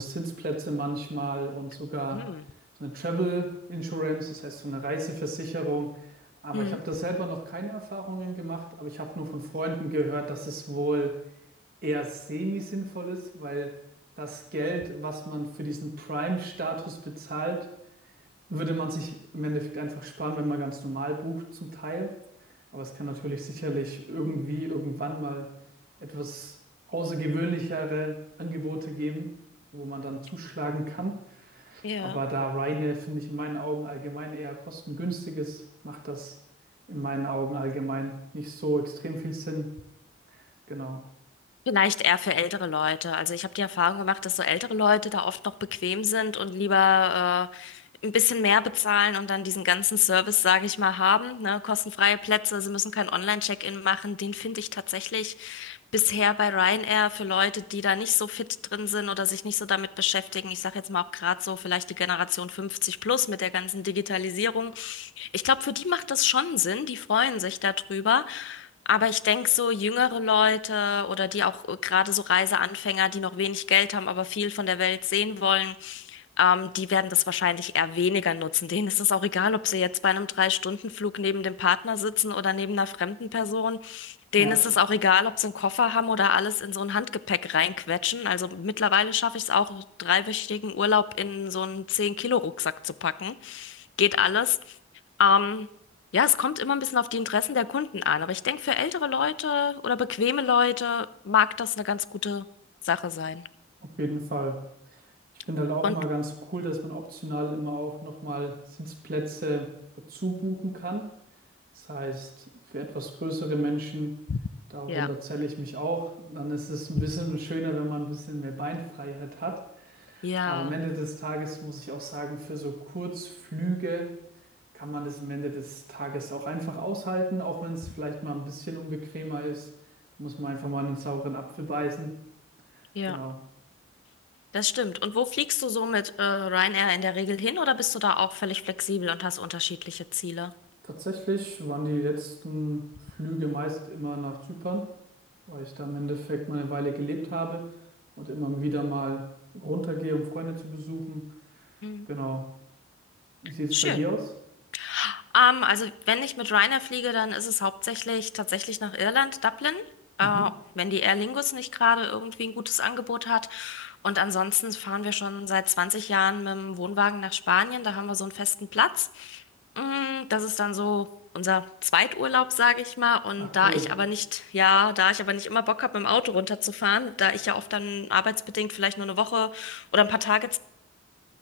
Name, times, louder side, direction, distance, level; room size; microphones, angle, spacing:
voice 1, 0.0-2.2 2.8-6.1 6.4-11.2 11.8-13.7 14.2-17.7 18.5-22.1 22.7-25.5 26.0-26.6 26.9-29.3 29.7-36.4 36.9-39.7 40.7-41.0 84.4-84.6 104.0-104.6 104.9-105.0 105.5-109.7 110.1-111.1 111.7-114.1 114.7-124.1 124.7-129.7 130.2-132.1 133.1-133.4 140.8-144.9 145.5-147.7 148.2-149.2 149.5-151.2 152.1-152.4 153.4-154.3 160.2-160.4 173.4-173.8, right 1 dB, 50° right, 1.1 m, -32 dB
voice 2, 2.1-2.4 6.5-6.8 31.8-32.2 41.7-45.4 45.7-94.6 95.2-95.7 96.1-102.5 102.8-103.4 105.8-106.0 114.3-114.4 114.9-115.1 117.0-117.1 120.2-120.7 133.0-133.2 134.5-140.5 151.8-152.1 153.7-154.0 154.7-159.8 160.2-160.5 160.8-169.4 169.8-171.1 171.3-180.6, left 7 dB, 75° left, 0.4 m, -25 dB
14.5 x 11.0 x 2.9 m
head